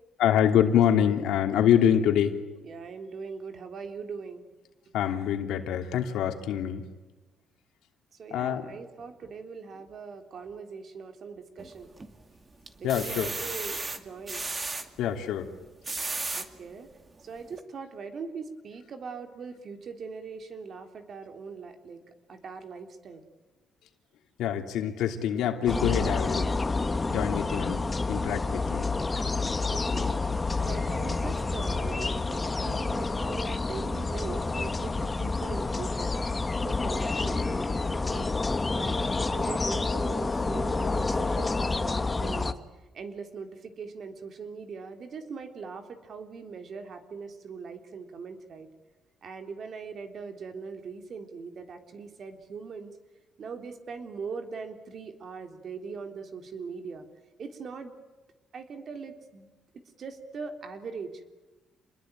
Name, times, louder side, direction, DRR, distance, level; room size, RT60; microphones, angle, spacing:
voice 1, 0.2-2.4 4.9-6.9 8.3-8.6 12.8-13.3 15.0-15.5 24.4-26.5 27.1-28.9, left 9 dB, 85° left, 5 dB, 2.9 m, -25 dB
voice 2, 2.6-4.4 8.1-11.9 12.8-14.4 16.3-16.9 17.2-22.0 22.3-23.2 29.7-30.2 30.6-36.1 36.6-42.6 42.9-48.7 49.2-52.9 53.4-57.0 57.4-57.9 58.5-59.5 60.0-61.2, right 5 dB, 55° right, 6 dB, 3.5 m, -41 dB
sound 1, 11.6-12.2 12.7-14.8 15.6-16.5 17.1-17.2 17.5-17.6, right 3 dB, 25° right, 2.5 m, -34 dB
sound 2, 25.7-42.5, left 3 dB, 25° left, 1.6 m, -29 dB
28.0 x 21.5 x 9.1 m, 1.2 s
cardioid pair, 90°, 0 cm